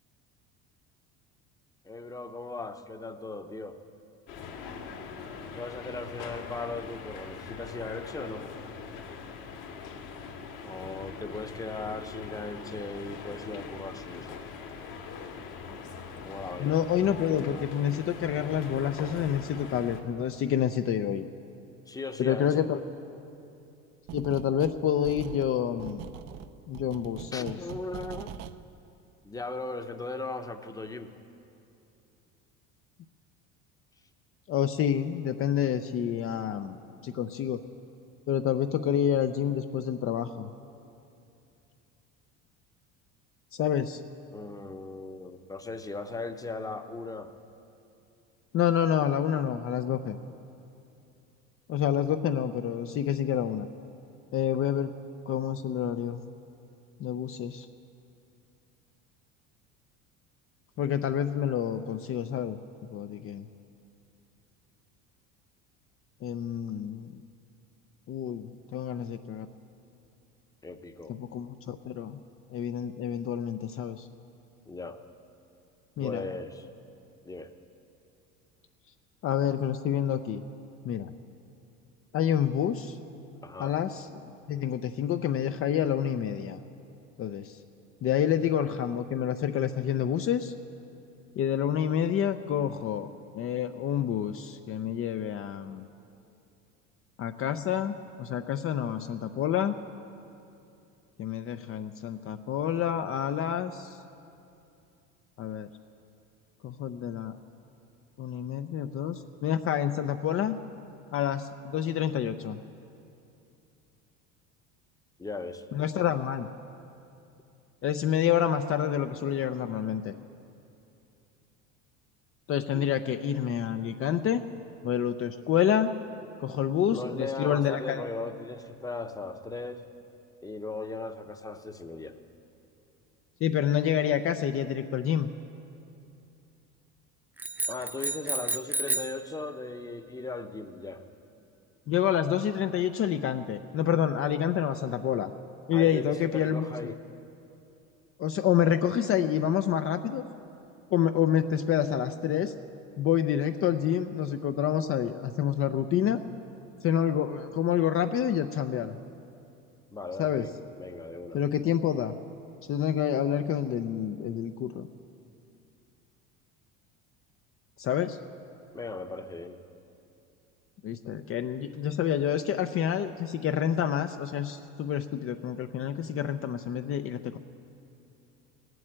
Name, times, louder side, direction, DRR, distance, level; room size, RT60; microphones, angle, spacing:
voice 1, 1.8-3.8 5.5-8.5 10.6-14.4 16.2-16.8 21.9-22.6 27.3-28.3 29.2-31.2 44.3-47.3 70.6-71.1 74.7-75.0 76.0-76.7 77.2-77.5 83.4-83.7 115.2-115.7 122.7-122.9 126.9-129.8 130.4-132.2 137.7-141.0 145.7-147.0 159.9-160.5 160.8-161.4 168.7-169.6, left 3 dB, 10° left, 8 dB, 0.9 m, -38 dB
sound 1, 4.3-20.0, left 5 dB, 65° left, 2.0 m, -42 dB
voice 2, 16.6-21.2 22.2-22.8 24.1-26.1 26.7-27.6 34.5-36.8 37.0-37.6 38.3-40.5 43.5-44.0 48.5-50.2 51.7-53.7 54.3-54.9 55.3-56.2 57.0-57.7 60.8-62.6 62.8-63.5 66.2-67.2 68.1-69.5 71.1-72.2 72.5-74.1 76.0-76.3 79.2-80.4 80.8-81.1 82.1-83.0 83.6-86.6 87.2-87.6 88.0-90.5 91.4-93.1 93.3-95.8 97.2-99.8 101.2-104.0 105.4-105.7 106.6-107.3 108.2-110.5 111.1-112.6 115.7-116.5 117.8-120.1 122.5-124.4 124.8-125.9 126.4-128.0 133.4-135.3 141.9-145.3 145.7-146.9 148.2-150.2 150.9-152.5 153.0-156.2 156.8-159.0 160.2-160.5 161.3-162.1 162.7-164.9 167.8-168.2 170.8-177.4, left 9 dB, 40° left, 9 dB, 0.6 m, -28 dB
sound 2, 24.1-24.8 25.0-28.6, right 9 dB, 55° right, 0.7 m, -42 dB
sound 3, 137.4-139.2, right 1 dB, 5° right, 0.4 m, -31 dB
17.5 x 7.9 x 8.8 m, 2.8 s
supercardioid pair, 95°, 33 cm